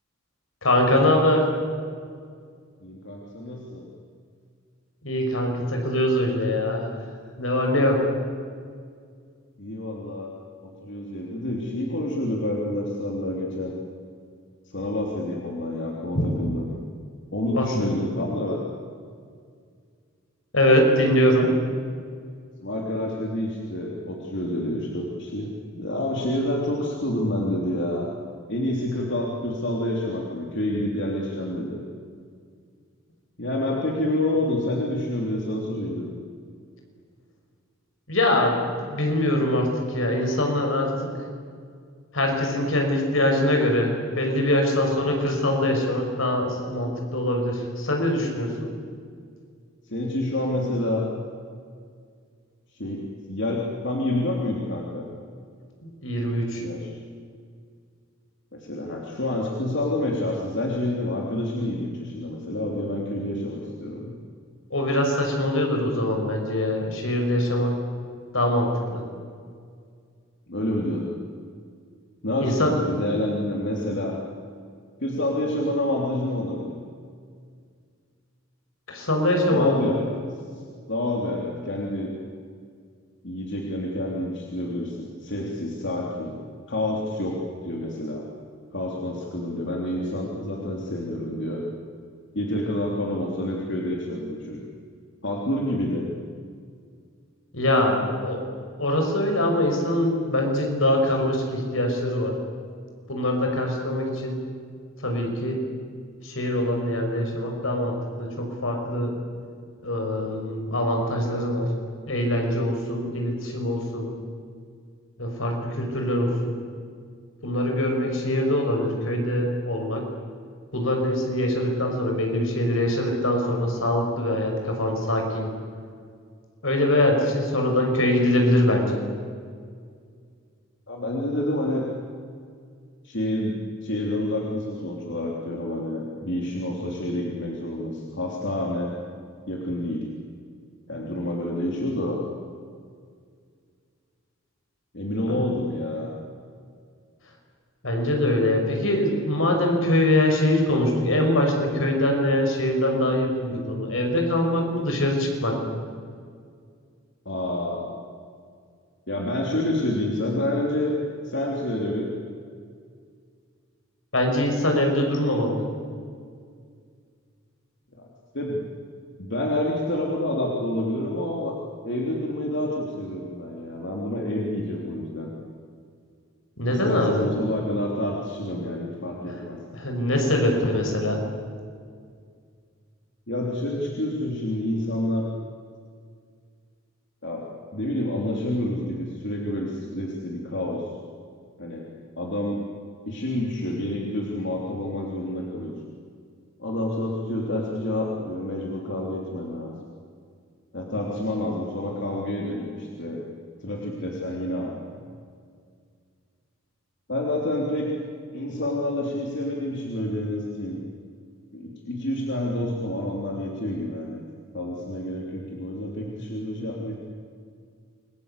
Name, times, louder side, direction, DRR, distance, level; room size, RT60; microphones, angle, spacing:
voice 1, 0.6-1.5 5.0-6.9 7.4-8.0 16.1-16.3 17.5-17.9 20.5-21.5 38.1-41.2 42.1-48.7 55.8-56.6 64.7-67.8 68.3-69.0 72.4-72.7 78.9-79.8 97.5-98.4 98.8-102.4 103.1-104.4 105.0-105.6 106.2-109.2 109.8-111.7 112.1-114.1 115.2-116.5 117.4-120.0 120.7-125.5 126.6-129.0 145.3-145.4 147.8-155.8 164.1-165.6 176.6-177.3 179.7-181.2, left 1 dB, 80° left, 2 dB, 6.1 m, -23 dB
voice 2, 2.8-3.9 9.6-10.3 10.6-13.7 14.7-16.6 17.3-18.6 22.6-28.1 28.5-31.8 33.4-36.1 49.8-51.1 52.8-53.0 53.3-55.1 56.6-56.9 58.5-64.1 70.5-71.1 72.2-74.2 75.0-76.8 79.5-80.1 80.9-82.1 83.2-86.4 86.7-87.4 87.6-88.2 88.7-91.6 92.3-94.6 95.2-96.1 130.9-131.9 133.0-133.6 133.8-138.9 139.5-140.1 140.9-142.2 144.9-146.1 157.3-158.0 159.1-160.9 161.2-162.1 167.9-168.1 168.3-168.6 169.2-171.6 171.8-175.3 176.7-179.6 183.3-185.3 187.2-187.4 187.7-190.9 191.6-191.9 192.2-192.6 193.1-195.7 196.6-199.8 200.7-203.2 203.6-205.0 207.1-207.9 208.3-210.8 211.5-214.2 214.5-216.9, left 1 dB, 65° left, -1 dB, 3.4 m, -28 dB
28.5 x 21.5 x 8.4 m, 2.1 s
head